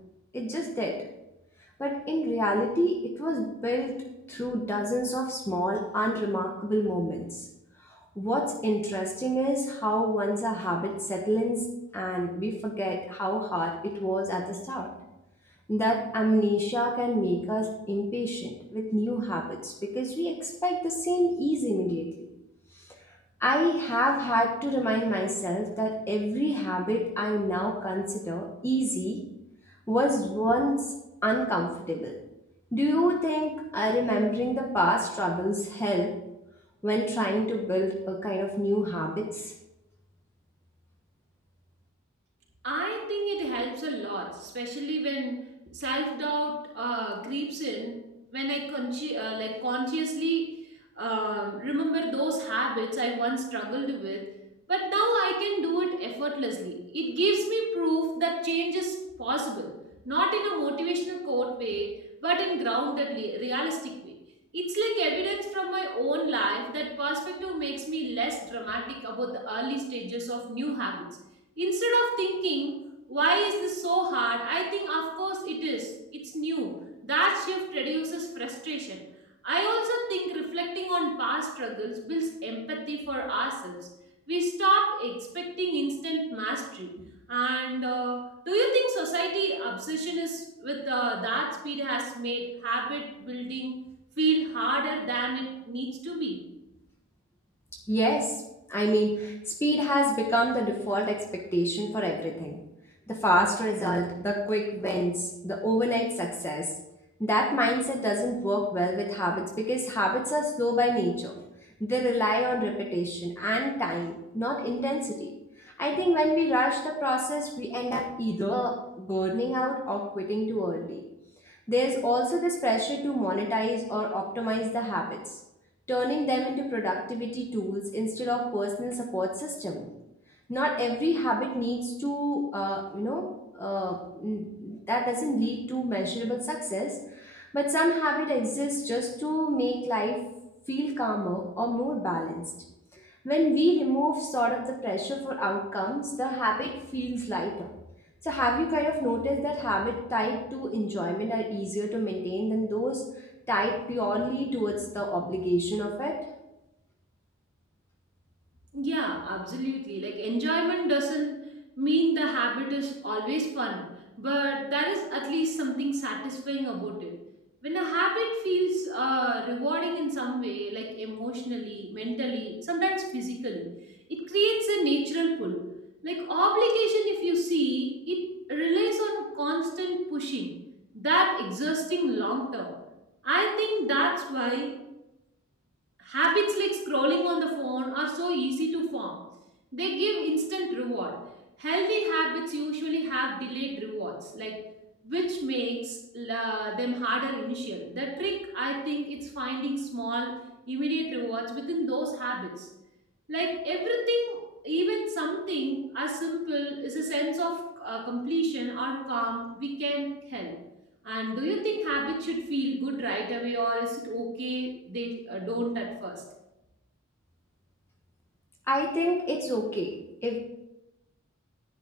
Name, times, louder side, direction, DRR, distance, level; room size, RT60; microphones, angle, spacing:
voice 1, 0.3-1.0 1.8-4.0 4.3-7.5 7.9-11.7 11.9-14.9 15.7-22.1 22.9-23.0 23.4-29.2 29.9-30.8 31.2-32.1 32.7-36.1 36.8-39.5 97.9-98.3 98.7-102.6 103.1-106.7 107.2-111.3 111.8-115.3 115.6-121.0 121.5-125.4 125.9-129.9 130.5-133.3 133.5-140.2 140.7-142.4 143.2-147.7 148.2-156.1 218.7-219.9 220.2-220.4, equal, 10° left, 1 dB, 1.2 m, -28 dB
voice 2, 42.6-45.5 45.7-48.0 48.3-50.5 51.0-54.3 54.7-59.7 60.0-62.0 62.2-64.1 64.5-71.1 71.6-72.8 73.1-76.7 77.0-79.0 79.4-83.8 84.3-86.9 87.3-93.8 94.2-96.4 158.7-161.5 161.8-163.9 164.2-167.1 167.6-173.7 174.1-175.6 176.0-178.2 178.5-180.5 180.9-182.7 183.2-184.7 186.0-189.2 189.7-191.2 191.6-194.6 195.0-200.3 200.7-202.7 203.3-210.6 211.0-216.2, right 1 dB, 55° right, -1 dB, 2.9 m, -29 dB
10.5 x 10.0 x 3.7 m, 0.92 s
head